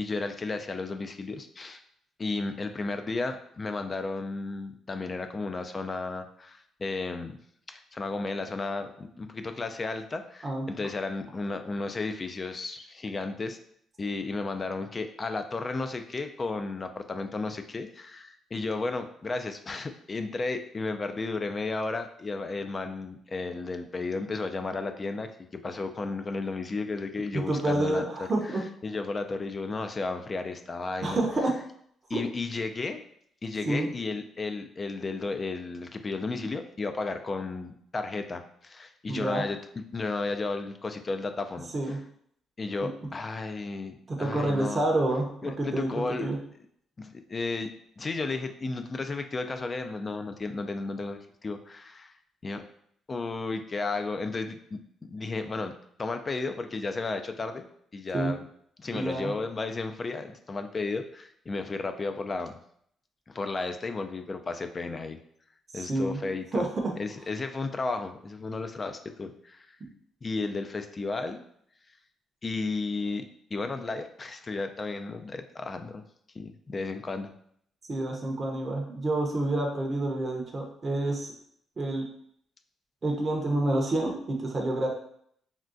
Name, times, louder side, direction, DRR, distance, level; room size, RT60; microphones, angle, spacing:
voice 1, 0.0-1.8 2.2-7.4 7.7-13.6 14.0-31.2 32.1-33.0 33.4-39.6 39.9-42.0 42.6-44.9 45.4-46.3 47.0-47.7 48.0-52.1 52.4-52.6 53.1-54.8 55.1-55.7 56.0-57.7 57.9-58.5 58.8-62.6 63.3-65.2 65.7-66.7 67.0-69.7 70.2-71.4 72.4-73.2 73.5-76.0 76.4-77.3, left 3 dB, 35° left, 8 dB, 0.3 m, -33 dB
voice 2, 27.3-28.6 31.0-31.5 32.1-32.2 33.7-33.9 39.1-39.4 41.7-42.0 42.8-42.9 44.1-45.9 46.2-46.4 58.1-58.3 58.9-59.3 65.7-66.2 66.5-66.7 77.9-81.3 81.8-82.1 83.0-84.9, right 2 dB, 35° right, 0 dB, 0.6 m, -28 dB
3.5 x 2.2 x 2.5 m, 0.67 s
cardioid pair, 90°, 0 cm